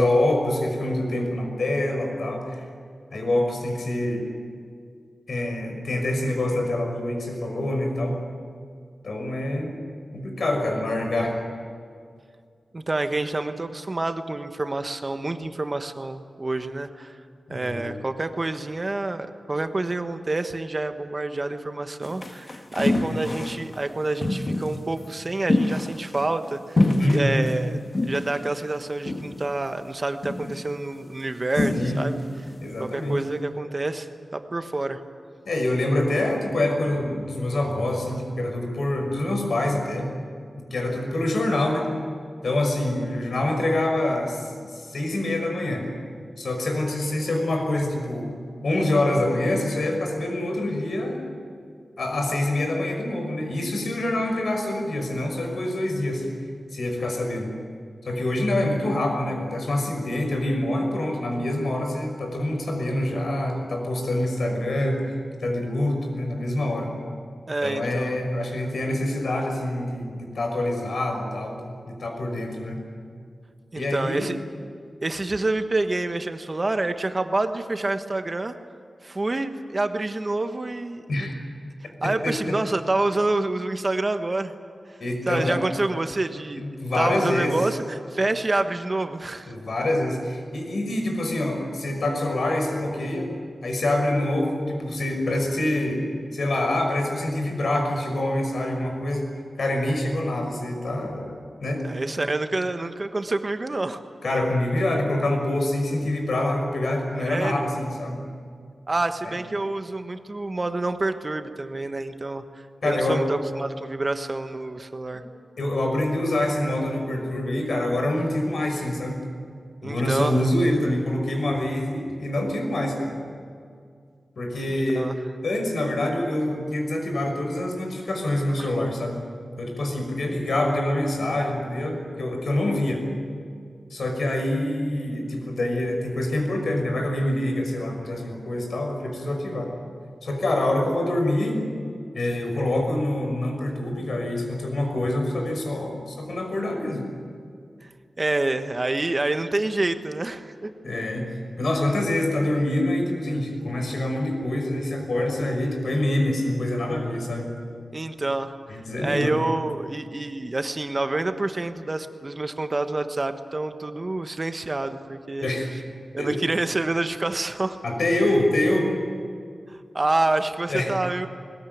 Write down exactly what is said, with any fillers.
óculos, que fica muito tempo na tela e tal. Aí o óculos tem que ser. É, tem até esse negócio da tela azul aí que você falou, né, e tal. Então é complicado, cara, largar. Então, é que a gente está muito acostumado com informação, muita informação hoje, né? É, qualquer coisinha, qualquer coisinha que acontece, a gente já é bombardeado de informação. Aí quando a gente, aí quando a gente fica um pouco sem, a gente já sente falta, é, já dá aquela sensação de que não, tá, não sabe o que está acontecendo no universo, sabe? Exatamente. Qualquer coisa que acontece, tá por fora. É, eu lembro até, tipo, a época dos meus avós, assim, tipo, que era tudo por, dos meus pais até, que era tudo pelo jornal, né? Então, assim, o jornal entregava às seis e meia da manhã. Só que se acontecesse alguma coisa, tipo, onze horas da manhã, você só ia ficar sabendo no outro dia, a- às seis e meia da manhã de novo, né? Isso se o jornal entregasse todo dia, senão só depois de dois dias você ia ficar sabendo. Só que hoje não, é muito rápido, né? Acontece um acidente, alguém morre, pronto, na mesma hora você tá todo mundo sabendo já, tá postando no Instagram, que tá de luto, né? Na mesma hora. É, Então, então. é, eu acho que a gente tem a necessidade, assim, de estar atualizado e tal, de estar por dentro, né? E Então, esse, aí, esses dias eu me peguei mexendo no celular, aí eu tinha acabado de fechar o Instagram, fui e abri de novo e, e- aí eu percebi, nossa, eu tava usando o o Instagram agora. Tá, já aconteceu com então, você? De tava várias usando o negócio, vezes. fecha e abre de novo. Várias vezes. E, e, e, tipo assim, ó, você tá com o celular, aí você bloqueia, aí você abre de novo, tipo, você, parece que você, sei lá, ah, parece que eu senti vibrar aqui, chegou uma mensagem, alguma coisa. Cara, e nem chegou nada, você tá, né? É, isso aí nunca, nunca aconteceu comigo, não. Cara, comigo já, de colocar no bolso sem sentir vibrar, lá, pegar, não era nada, É. assim, sabe? Ah, se bem que eu uso muito o modo não perturbe também, né? Então eu Cara, não sou muito eu, acostumado com vibração no celular. eu, eu aprendi a usar esse modo no perturbe aí, cara, agora eu não tiro mais, assim, sabe? Agora eu só Então, uso ele também, coloquei uma vez e, e não tiro mais, cara. então, Porque antes, na verdade, eu, eu tinha desativado todas as notificações do meu celular, sabe? Eu, tipo assim, podia ligar, podia mandar mensagem, podia, que eu, que eu não via. Só que aí, tipo, daí é- tem coisa que é importante, né? Vai que alguém me liga, sei lá, acontece alguma coisa e tal, eu falei, preciso ativar. Só que, cara, a hora que eu vou dormir, é, eu coloco no não perturbe, cara, e se acontecer alguma coisa, eu vou saber só, só quando acordar mesmo. é, aí, aí não tem jeito, né? É, nossa, quantas vezes tá dormindo aí, tipo assim, começa a chegar um monte de coisa, aí você acorda, isso aí, tipo, é meme, assim, coisa nada a ver, sabe? Então, Aí é desanima. eu e, e, assim, noventa por cento das, dos meus contatos no WhatsApp estão tudo silenciado, porque eu não queria receber notificação. Até eu, até eu. Ah, acho que você tá, viu?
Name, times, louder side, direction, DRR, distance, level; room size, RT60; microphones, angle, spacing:
voice 1, 0.0-2.6 3.1-4.2 5.3-8.2 9.0-9.7 10.1-11.3 17.5-18.0 22.8-23.2 27.0-27.4 31.7-32.0 32.6-33.2 35.5-40.1 40.6-41.9 42.4-45.9 46.4-48.3 48.6-51.2 52.0-56.3 56.7-57.5 58.0-65.0 65.4-66.9 67.6-72.8 73.7-74.3 81.1-81.4 82.0-82.6 85.0-85.6 86.6-87.6 89.5-96.0 96.3-99.3 99.6-101.3 101.6-101.8 104.2-108.2 109.2-109.3 112.8-113.2 115.1-115.3 115.6-119.2 119.8-123.2 124.4-125.1 125.4-129.2 129.6-133.1 133.9-139.7 140.2-141.6 142.1-147.1 150.8-151.3 151.6-157.5 158.7-159.3 165.4-165.7 166.2-166.3 167.8-168.9 170.7-170.9, left 1 dB, 75° left, 3 dB, 5.4 m, -26 dB
voice 2, 12.7-17.2 17.5-32.2 32.8-35.0 67.5-68.2 73.7-74.4 75.0-78.6 79.0-81.3 82.0-84.5 85.3-86.7 86.9-89.5 101.8-104.0 107.2-107.7 108.9-115.2 119.8-120.4 124.9-125.1 128.6-128.7 147.8-147.9 148.2-150.7 157.9-165.4 166.1-167.8 169.7-171.3, right 2 dB, 35° right, 8 dB, 1.2 m, -27 dB
sound 1, 22.0-23.7 24.2-24.8 25.5-26.5 26.8-27.5 27.9-28.5 29.1-29.5 30.2-30.6 31.6-32.2 32.5-32.6, left 2 dB, 40° left, 1.6 m, -25 dB
21.0 x 20.5 x 9.3 m, 2.2 s
wide cardioid pair, 105°, 0 cm